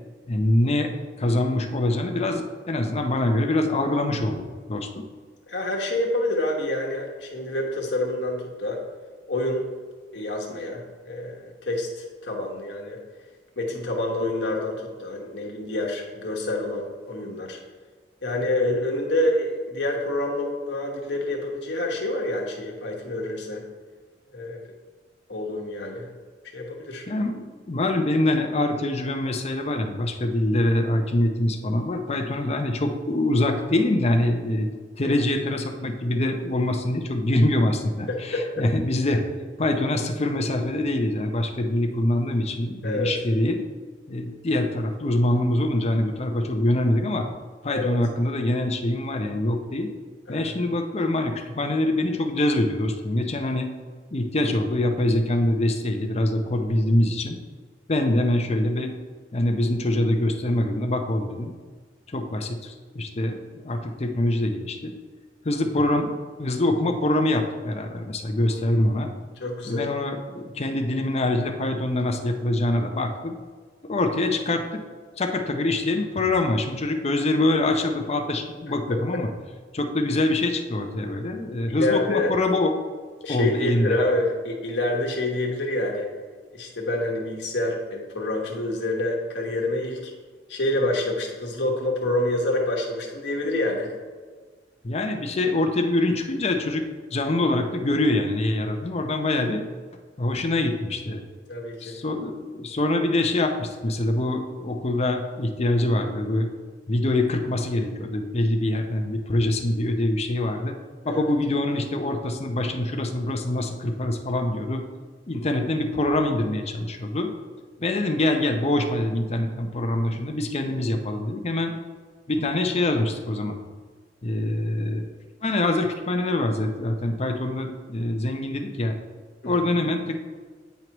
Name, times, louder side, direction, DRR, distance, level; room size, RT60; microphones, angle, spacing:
voice 1, 0.3-5.0 27.1-34.7 35.0-39.2 39.6-43.6 44.1-47.3 47.6-49.9 50.3-53.7 54.1-57.4 57.9-58.9 59.3-61.5 62.1-64.9 65.4-66.1 66.4-69.1 69.6-73.4 73.8-74.6 75.2-79.3 79.7-82.7 83.3-83.9 94.8-96.8 97.1-99.6 100.2-101.2 101.8-106.5 106.9-110.8 111.0-114.8 115.3-117.3 117.8-121.7 122.3-123.6 124.2-125.0 125.4-128.9 129.4-130.2, left 1 dB, 35° left, 5 dB, 0.6 m, -24 dB
voice 2, 5.5-8.8 9.3-9.7 10.1-13.0 13.6-17.6 18.2-23.6 24.3-24.6 25.3-26.1 26.5-27.1 35.0-35.1 38.1-38.4 42.8-43.2 47.7-48.0 50.3-50.4 68.5-68.8 69.4-69.9 81.7-82.3 83.2-86.1 86.5-90.1 90.5-93.9 101.5-102.0 111.1-111.2 129.4-129.6, left 1 dB, 70° left, -1 dB, 1.2 m, -27 dB
9.2 x 4.6 x 3.0 m, 1.5 s
head